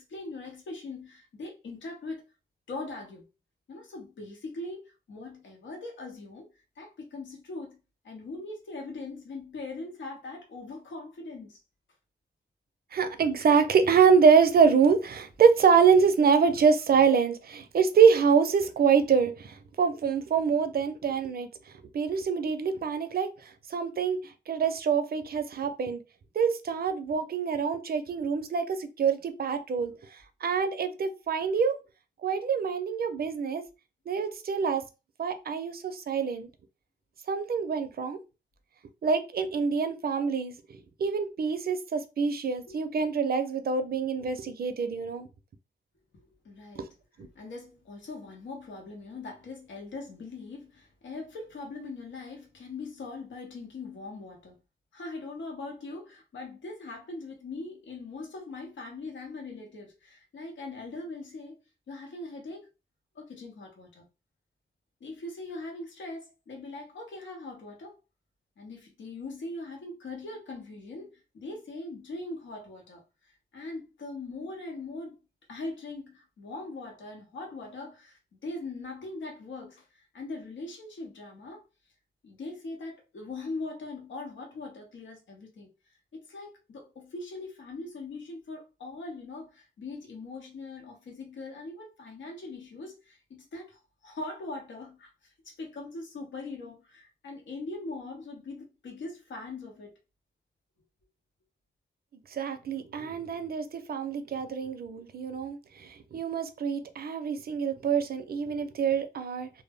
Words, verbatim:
explain your expression, they interrupt with don't argue. You know, so basically, whatever they assume, that becomes the truth. And who needs the evidence when parents have that overconfidence? Exactly, and there's the rule that silence is never just silence. It's the house is quieter for for more than ten minutes. Parents immediately panic like something catastrophic has happened. They'll start walking around checking rooms like a security patrol. And if they find you quietly minding your business, they'll still ask, why are you so silent? Something went wrong? Like in Indian families, even peace is suspicious. You can relax without being investigated, you know. Right. And there's also one more problem, you know, that is elders believe every problem in your life can be solved by drinking warm water. I don't know about you, but this happens with me in most of my families and my relatives. Like an elder will say, you're having a headache? Okay, drink hot water. If you say you're having stress, they'll be like, okay, have hot water. And if they, you say you're having career confusion, they say drink hot water. And the more and more I drink warm water and hot water, there's nothing that works. And the relationship drama, they say that warm water and or hot water clears everything. It's like the officially family solution for all, you know, be it emotional or physical or even financial issues. It's that hot water which becomes a superhero. And Indian moms would be the biggest fans of it. Exactly, and then there's the family gathering rule, you know. You must greet every single person, even if there are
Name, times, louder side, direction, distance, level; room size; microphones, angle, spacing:
voice 1, 0.0-2.2 2.7-3.2 3.7-6.5 6.8-7.8 8.0-11.6 29.9-30.0 42.6-42.8 46.1-46.9 47.2-54.6 54.9-61.6 61.9-62.7 63.1-64.1 65.0-68.0 68.6-75.2 75.5-81.6 82.2-85.7 86.1-95.1 95.4-99.9, left 3 dB, 90° left, 0.7 m, -41 dB
voice 2, 12.9-21.5 21.9-23.3 23.7-24.2 24.5-26.0 26.4-29.9 30.4-31.8 32.2-33.6 34.1-34.8 35.2-36.5 37.3-38.2 39.0-40.5 41.0-45.3 46.8-46.9 102.3-109.5, right 6 dB, 55° right, 0.4 m, -25 dB
2.1 x 2.0 x 3.4 m
wide cardioid pair, 80°, 19 cm